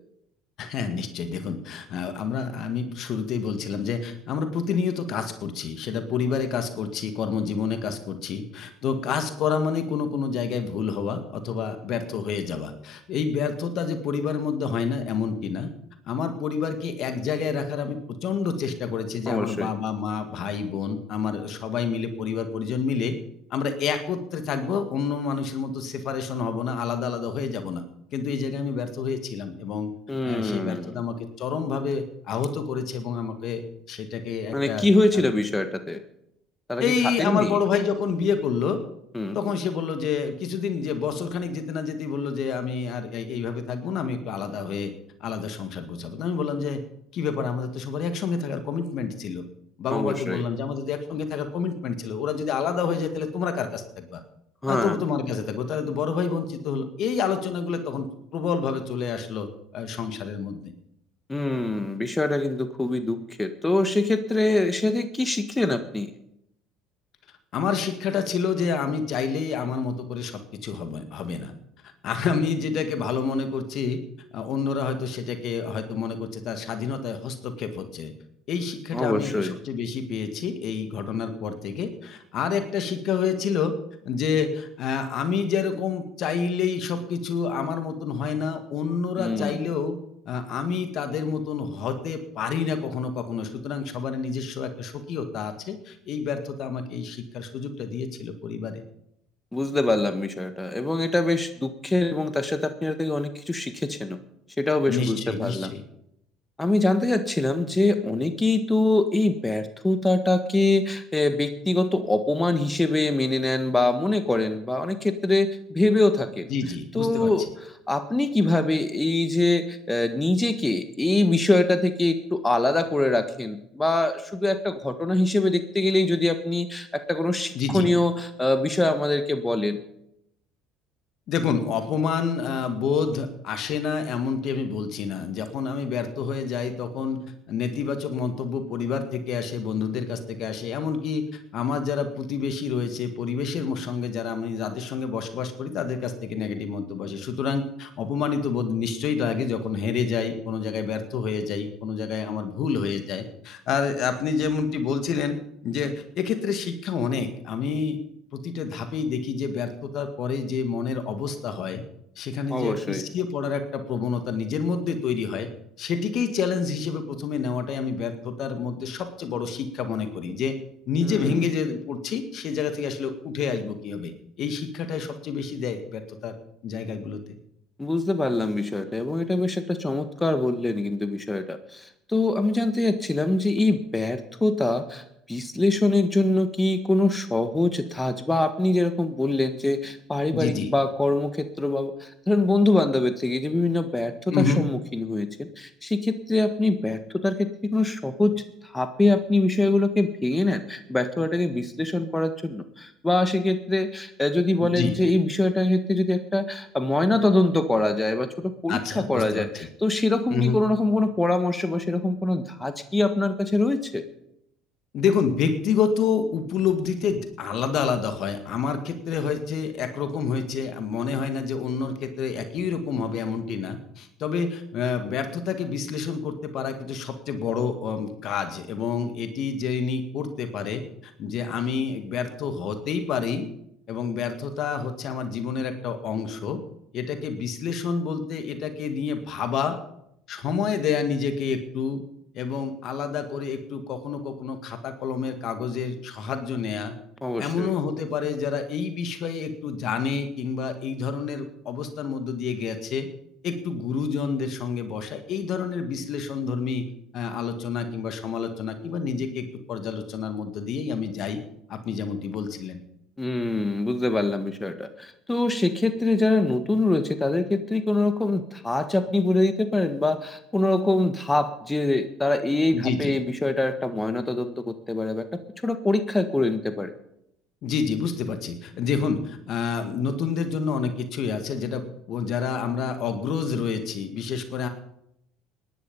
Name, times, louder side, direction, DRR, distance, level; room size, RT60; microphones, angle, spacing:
voice 1, 0.6-15.7 16.1-23.2 23.5-27.8 28.1-29.9 30.2-34.9 35.1-35.3 36.8-38.8 39.3-44.9 45.2-46.8 47.1-49.4 49.8-54.2 54.7-58.1 58.3-60.7 67.5-71.5 72.0-74.0 74.3-78.1 78.5-83.8 84.1-90.0 90.3-98.8 104.9-105.8 116.5-117.5 127.5-127.9 131.3-137.2 137.5-155.3 155.6-158.0 158.3-161.8 162.2-165.5 165.8-170.6 170.9-174.1 174.4-176.4 176.6-177.4 190.3-190.7 194.3-194.7 204.6-205.0 208.7-209.7 210.3-210.6 214.9-233.5 233.9-236.6 236.9-239.8 240.3-242.0 242.3-247.0 247.4-253.1 253.4-256.9 257.1-261.4 261.7-262.8 272.7-273.2 277.6-281.8 282.1-284.7, left 6 dB, 60° left, 8 dB, 2.0 m, -28 dB
voice 2, 19.3-19.7 30.1-31.0 34.5-36.0 36.7-36.9 37.2-37.6 39.1-39.4 49.9-50.4 54.6-55.0 61.3-66.1 78.9-79.5 89.2-89.6 99.5-104.2 104.6-105.7 106.6-116.5 116.9-117.5 117.9-129.8 162.5-163.1 171.0-171.5 177.8-214.0 247.2-247.7 263.2-275.2 275.6-276.9, left 2 dB, 15° left, 8 dB, 1.6 m, -24 dB
19.0 x 11.0 x 5.4 m, 0.76 s
hypercardioid pair, 65°, 0 cm